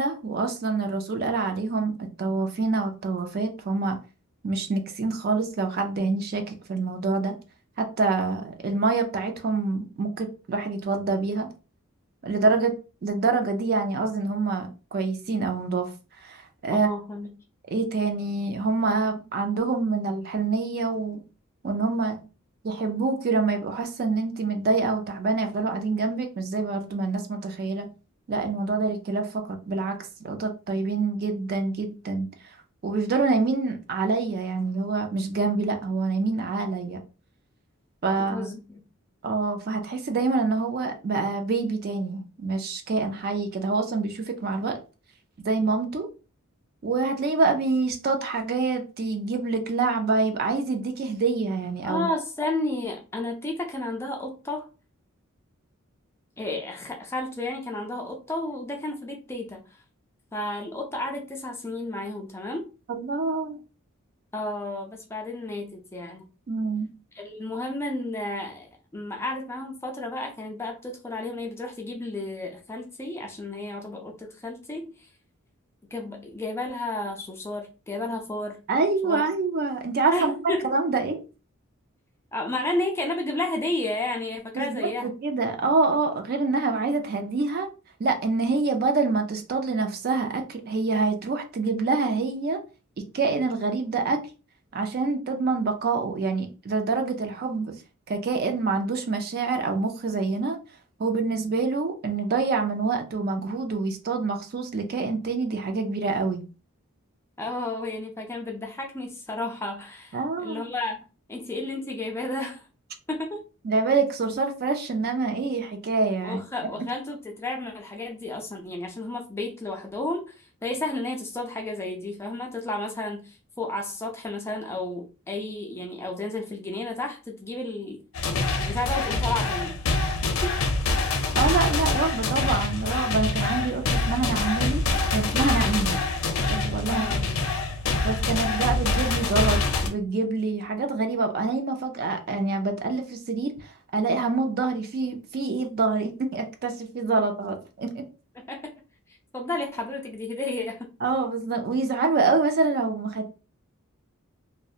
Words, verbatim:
واصلا الرسول قال عليهم الطوافين والطوافات، فهم مش نكسين خالص لو حد يعني شاكك في الموضوع ده. حتى المية بتاعتهم ممكن الواحد يتوضى بيها، لدرجة للدرجة دي يعني، قصدي ان هم كويسين او نضاف. آه، اه فاهمك. ايه تاني، هم عندهم من الحنية و... وان هم يحبوكي لما يبقوا حاسة ان انت متضايقة وتعبانة يفضلوا قاعدين جنبك، مش زي برضه ما الناس متخيلة. لا، الموضوع ده للكلاب فقط، بالعكس القطط طيبين جدا جدا، وبيفضلوا نايمين عليا، يعني اللي هو مش جنبي، لا هو نايمين عليا. ف بتهزر. اه فهتحس دايما ان هو بقى بيبي تاني، مش كائن حي كده. هو اصلا بيشوفك مع الوقت زي مامته، وهتلاقيه بقى بيصطاد حاجات، يجيب لك لعبة، يبقى عايز يديكي هدية يعني، او اه استني، انا تيتا كان عندها قطة. إيه، خ- خالته يعني كان عندها قطة، وده كان في بيت تيتا. فالقطة قعدت تسع سنين معاهم، تمام. الله. اه بس بعدين ماتت يعني. مم. المهم ان ما قعدت معاهم فترة بقى، كانت بقى بتدخل عليهم، هي بتروح تجيب لخالتي عشان هي يعتبر قطة خالتي. جاب- جايبه لها صوصار، جايبه لها فار. ايوه فار. ايوه، انت عارفة معنى الكلام ده ايه؟ آه، معناه ان هي كأنها بتجيب لها هدية، يعني فاكراها بالظبط زيها. كده. اه اه، غير انها عايزة تهديها، لا ان هي بدل ما تصطاد لنفسها اكل، هي هتروح تجيب لها هي الكائن الغريب ده اكل، عشان تضمن بقائه. يعني لدرجة الحب، ككائن ما عندوش مشاعر او مخ زينا، هو بالنسبة له ان يضيع من وقته ومجهوده ويصطاد مخصوص لكائن تاني، دي حاجة كبيرة قوي. اه يعني فكان بتضحكني الصراحة. اللي اه، هو انت ايه اللي انت جايباه ده؟ جايبالك صرصار فريش، انما ايه حكاية يعني. وخ... وخالته بتترعب من الحاجات دي اصلا، يعني عشان هما في بيت لوحدهم. فهي سهل ان هي تصطاد حاجه زي دي، فاهمه؟ تطلع مثلا فوق على السطح مثلا، او اي يعني، او تنزل في الجنينه تحت تجيب البتاع ده وتقوم طالعه تاني. اه لا لا، رعب طبعا، رعب. انا كان عندي قطة اسمها نعماني، كان اسمها نعماني، كنت بقول لها نعماني. بس كانت بقى بتجيب لي زلط، بتجيب لي حاجات غريبة، ابقى نايمة فجأة يعني بتقلب في السرير، الاقي هموت ظهري في في ايه في ظهري اكتشف في زلط اصلا. اتفضلي حضرتك، دي هديه. اه بالظبط، ويزعلوا قوي مثلا لو ما خدت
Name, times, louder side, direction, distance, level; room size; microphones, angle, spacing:
voice 1, 0.0-4.0 4.4-7.4 7.8-11.5 12.2-15.9 16.2-16.9 17.7-21.2 21.6-22.2 22.6-27.9 28.3-32.6 32.8-37.0 38.0-38.5 39.2-44.8 45.4-46.1 46.8-52.1 62.9-63.6 66.5-66.9 78.7-80.3 80.6-81.2 84.6-87.7 88.0-92.6 93.0-94.2 94.7-97.7 98.1-100.6 101.0-106.4 110.1-110.7 113.6-116.4 116.8-116.9 131.4-134.8 135.1-136.0 136.5-137.0 138.0-148.0 151.0-153.3, right 3 dB, 45° right, 0.4 m, -26 dB
voice 2, 16.7-17.3 38.3-38.8 51.8-54.7 56.4-59.6 60.3-62.6 64.3-66.3 67.1-74.9 75.9-78.6 79.0-79.2 80.1-80.7 82.3-85.1 107.4-111.0 111.3-112.7 113.1-113.4 116.2-128.0 128.6-129.8 130.4-130.5 136.9-137.3 148.4-148.7 149.3-150.9, left 2 dB, 10° left, 0.4 m, -32 dB
sound 1, 128.1-139.9, left 3 dB, 75° left, 0.5 m, -25 dB
2.7 x 2.1 x 2.3 m
head